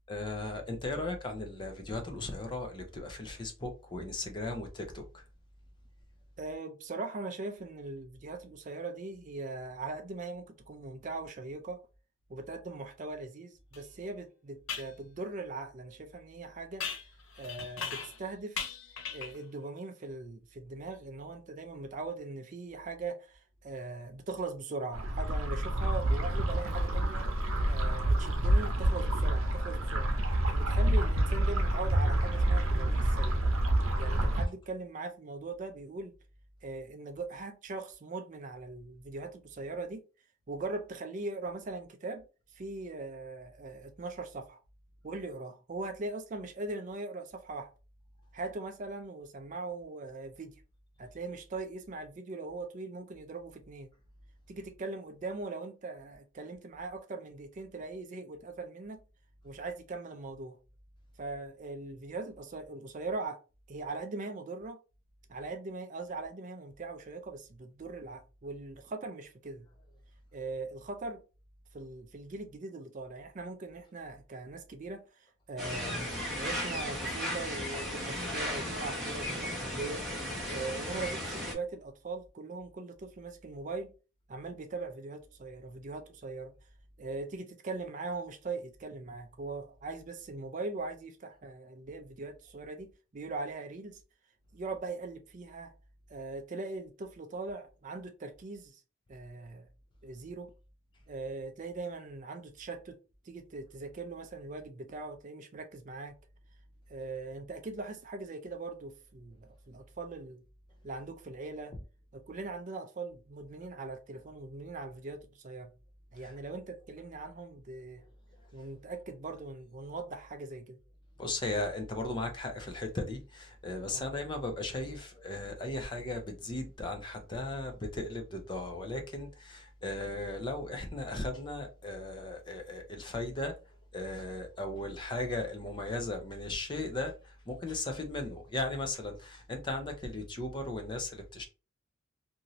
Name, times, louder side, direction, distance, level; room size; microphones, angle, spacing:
voice 1, 0.1-5.2 116.2-116.4 118.4-118.7 121.2-141.5, left 2 dB, 20° left, 0.5 m, -37 dB
voice 2, 6.4-11.8 12.3-16.9 17.4-18.7 19.1-27.3 27.7-30.1 30.5-33.4 34.0-36.2 36.6-40.0 40.5-42.2 42.5-44.6 45.0-47.7 48.3-50.6 51.0-53.9 54.5-59.0 59.4-60.6 61.2-63.4 63.7-64.8 65.3-69.7 70.3-71.2 71.7-80.0 80.5-83.9 84.3-86.5 87.0-94.0 94.5-95.7 96.1-98.8 99.1-99.7 100.0-100.5 101.1-106.1 106.9-110.4 110.8-111.7 112.1-115.7 116.1-118.0 118.5-120.8 123.9-124.1, right 3 dB, 40° right, 0.4 m, -40 dB
sound 1, 13.7-13.8 14.7-14.9 16.8-18.2 18.5-19.4, left 6 dB, 75° left, 0.6 m, -38 dB
sound 2, 24.9-34.5, right 1 dB, 85° right, 0.7 m, -28 dB
sound 3, 75.6-81.5, left 1 dB, ahead, 0.9 m, -36 dB
2.6 x 2.6 x 2.9 m
head